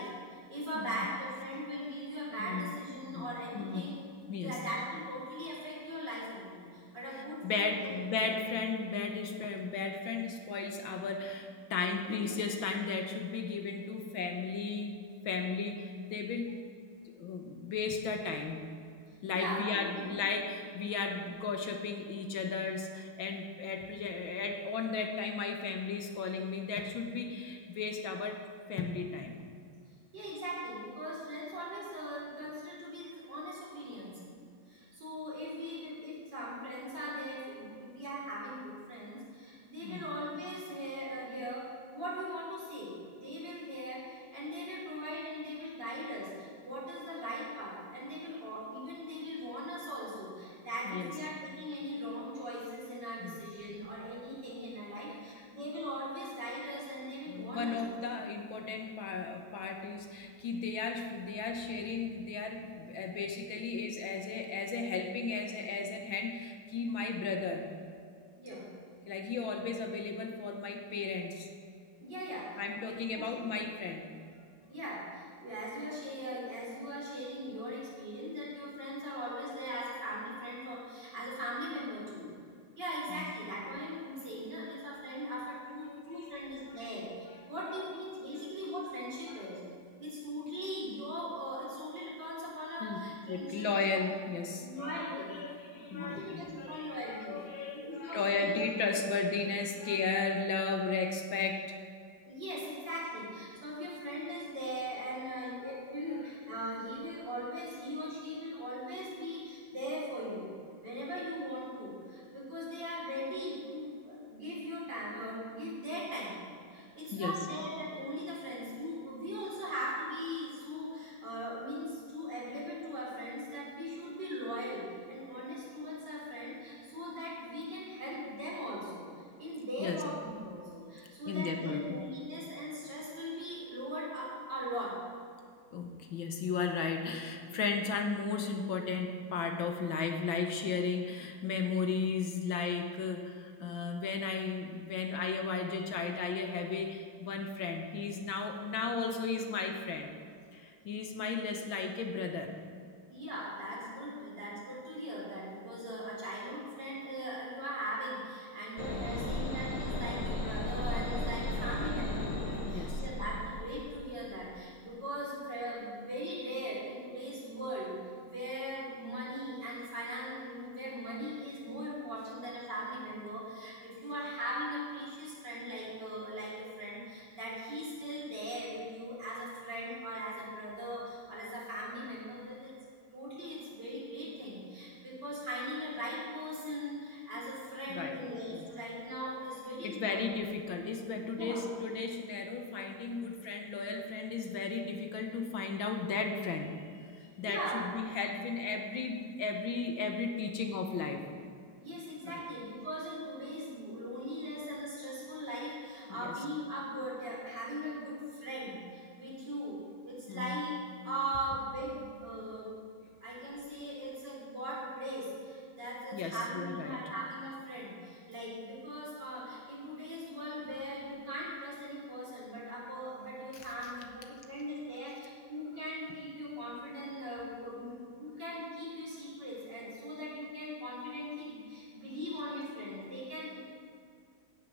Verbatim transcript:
if a bad a friend will give you a bad decision or anything, that, Yes. that will totally affect your life only. But a good friend will, Bad bad friend bad is bad friend spoils our time, precious time that should be given to family family. They will uh, waste the time. Like we yeah, are like we are gossiping each others, and at, at on that time my family is calling me. That should be waste our family time. yeah, exactly. Because friends always uh, consider to be honest opinions. So if we if, if some friends are there, if, if we are having good friends, they will always hear, uh, hear what we want to say. They will hear and they will provide and they will guide us what is the right path, and they will al- even they will warn us also that if we Yes. are taking any wrong choices in our decision or anything in our life, they will always guide us and they will warn One us. of the important par- part is कि they are they are sharing, they are uh, basically is as a as a helping as a, as a hand कि my brother, Yeah, like he always available for my parents. yeah, yeah, I'm talking about exactly. my friend. Yeah, as you are share, as you are sharing your experience, that your friends are always there as a family friend for as a family member to you. Yeah, exactly. That why I'm saying that if a friend, if a true true friend is there, what do it's basically what friendship is. It's totally your. Uh, it's totally depends upon a Hmm. Like friendship. It's loyal, yes. loyalty. It totally depends upon loyalty. If your friend is Loyalty, trustworthiness, care, love, respect. yes, exactly. So if your friend is there and uh, it will, uh, he will always, he or she will always be there for you whenever you want to, because they are ready to uh, give your time or give their time. It's not Yes. there that only the friends. You, we also have to be so uh, means too available to our friends, that we should be loyal and honest towards our friend, so that we can help them also in their Yes. problems also, so In that their their problem. loneliness and stress will be lowered a, a lot. Okay, yes, you are right. Friends are most important part of life, like sharing memories. Like uh, uh, when I when I was a child, I have a one friend. He is now now also is my friend. He is my less like a brother. Yeah, that's good. That's good to hear that, because uh, a childhood friend uh, you are having, and you are saying that he's like your brother and he's like a family member to you. Yes. Yeah, that's a great to hear that, because fr- very rare in today's world where money and finance, where money is more important than a family member. If you are having a precious friend like uh, like a friend, that he's still there with you as a friend or as a brother or as a family member, that it's totally it's very great thing, because finding a right person as a friend in Right. life right now is very It's very important. difficult. It's where Yeah, today's today's scenario, finding good friend, loyal friend is very difficult to find out that friend. That yeah. should be help in every every every teaching of life. Yes, Right. exactly. Because in today's w- loneliness and the stressful life, uh, Yes. being a good, uh, having a good friend with you, it's like a big, uh, I can say it's a God grace. That's that's Yes, you are having uh, right. having a friend, like, because uh, in today's world where you can't trust any person, but a per- but your family, but your friend is there who can keep you confident, uh, who who can keep your secrets, and so that you can confidently believe on your friends. They can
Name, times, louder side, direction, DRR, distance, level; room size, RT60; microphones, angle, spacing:
voice 1, 0.0-4.0 4.3-8.3 12.0-12.4 19.1-20.3 21.1-21.2 30.1-34.3 34.7-57.8 68.4-68.7 72.0-73.4 74.7-82.4 82.8-89.6 90.0-94.0 94.5-95.3 95.9-97.4 97.7-98.5 102.3-110.5 110.8-116.4 116.7-135.0 153.1-168.0 168.3-182.7 183.1-190.2 191.3-191.6 197.4-197.8 201.8-209.8 210.0-210.7 211.0-212.7 213.2-233.6, equal, 55° right, -6 dB, 4.5 m, -40 dB
voice 2, 2.4-2.7 3.1-3.9 4.3-4.6 7.4-15.0 15.2-16.6 17.1-18.6 19.2-28.4 28.7-29.5 39.8-40.0 50.9-51.1 53.2-53.4 55.0-55.2 57.3-67.7 69.1-71.5 72.6-74.1 83.1-83.3 85.9-86.4 87.4-87.5 89.3-89.6 92.8-101.8 107.1-107.3 117.1-117.4 129.8-130.0 131.3-131.9 135.7-150.1 150.5-152.6 162.6-163.0 187.9-188.1 188.5-188.7 189.8-196.8 197.1-201.2 202.2-202.4 206.1-206.3 210.3-210.6 216.1-217.0 223.5-223.6, left 5 dB, 75° left, 4 dB, 1.8 m, -35 dB
sound 1, 158.8-164.1, left 1 dB, 35° left, 1.6 m, -35 dB
16.0 x 6.6 x 6.4 m, 2.2 s
omnidirectional pair, 2.2 m